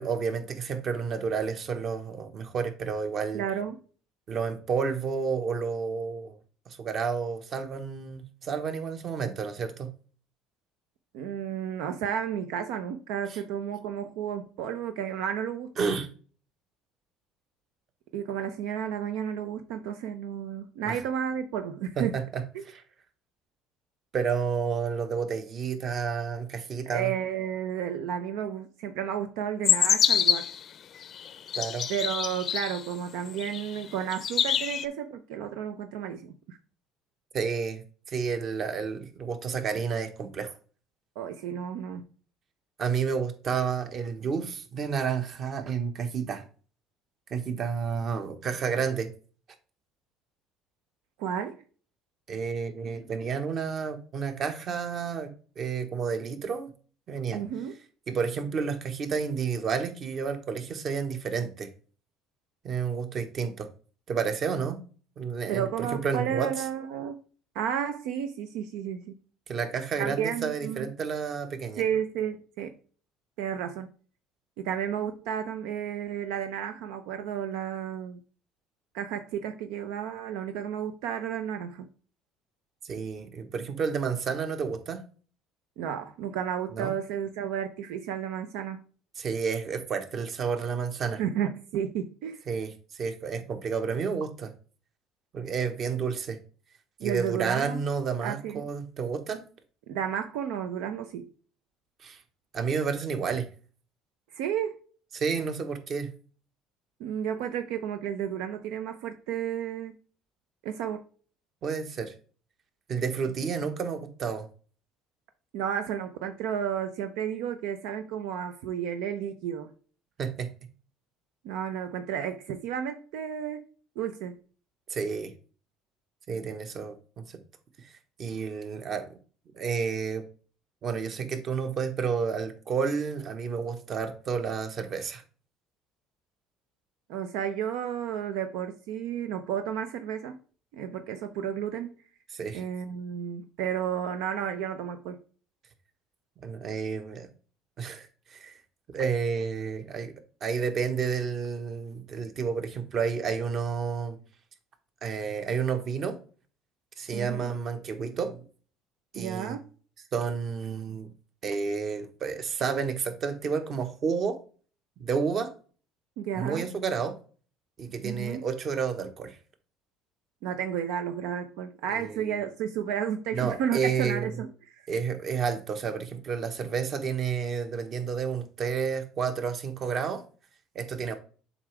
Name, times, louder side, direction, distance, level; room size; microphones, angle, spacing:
voice 1, 0.0-3.4 4.3-6.4 6.8-9.9 13.3-13.4 15.8-16.1 20.9-21.0 22.0-22.8 24.1-27.1 31.5-31.9 37.3-40.5 42.8-46.4 47.3-49.1 52.3-55.3 55.6-56.7 57.1-57.4 58.1-61.7 62.6-63.7 64.1-64.8 65.2-66.5 69.5-71.8 82.8-85.0 86.7-86.9 89.2-91.2 92.5-94.5 95.3-96.4 97.0-99.4 102.0-102.2 102.5-103.5 105.1-106.1 111.6-112.1 112.9-114.5 120.2-120.5 124.9-125.3 126.3-127.4 127.8-127.9 128.2-129.2 129.5-130.2 130.8-135.2 142.3-142.6 146.4-147.3 147.8-148.6 148.9-150.1 150.4-154.2 155.0-156.2 157.0-158.4 159.1-159.6 160.1-161.1 161.4-164.4 165.0-165.5 166.3-167.2 167.8-169.4 171.9-172.4 173.3-174.3 174.9-180.2 180.7-181.1, right 6 dB, 45° right, 1.2 m, -30 dB
voice 2, 3.3-3.8 11.1-15.9 18.1-22.2 22.5-22.6 26.9-30.5 31.9-36.6 41.2-42.0 51.2-51.6 57.3-57.7 65.5-67.2 67.5-69.1 70.0-70.9 71.8-72.8 73.4-73.9 74.6-78.2 78.9-81.9 85.8-88.8 91.2-92.4 97.0-97.8 98.2-98.6 99.9-101.3 104.3-104.8 107.0-110.0 110.6-111.1 115.5-119.7 121.4-123.6 124.0-124.3 137.1-140.4 140.7-142.0 142.5-145.2 157.1-157.5 159.1-159.6 166.2-166.7 168.0-168.4 170.4-174.9, right 9 dB, 85° right, 0.6 m, -32 dB
birdsong spring English countryside, 29.6-30.6 31.3-32.8 33.4-33.8 34.1-34.9, left 8 dB, 45° left, 0.5 m, -25 dB
7.2 x 4.9 x 3.3 m
cardioid pair, 110°, 0 cm